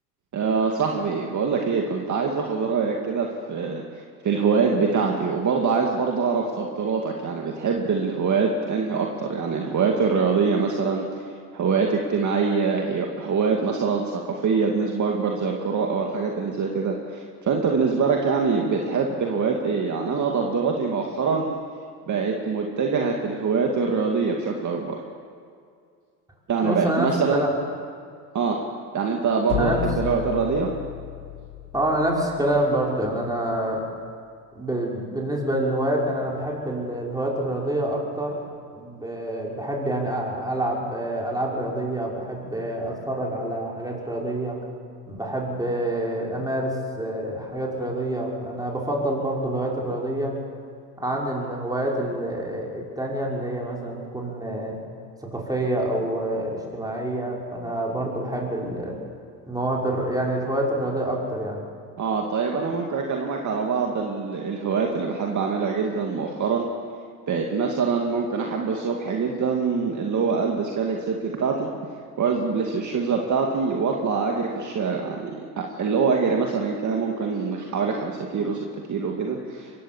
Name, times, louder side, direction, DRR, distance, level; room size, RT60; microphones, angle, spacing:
voice 1, 0.3-11.2 11.5-21.5 22.1-25.0 26.5-27.4 28.3-28.6 28.9-30.7 62.0-66.7 67.3-71.7 72.2-79.7, right 5 dB, 35° right, 1 dB, 2.3 m, -24 dB
voice 2, 26.6-27.5 29.6-29.8 31.7-33.8 34.5-38.4 38.7-44.6 45.1-50.3 51.0-54.8 55.2-59.0 59.5-61.6, right 1 dB, 10° right, -2 dB, 5.9 m, -27 dB
sound 1, 29.5-33.4, left 13 dB, 60° left, 2.4 m, -33 dB
23.0 x 16.5 x 7.3 m, 2.2 s
hypercardioid pair, 80°, 48 cm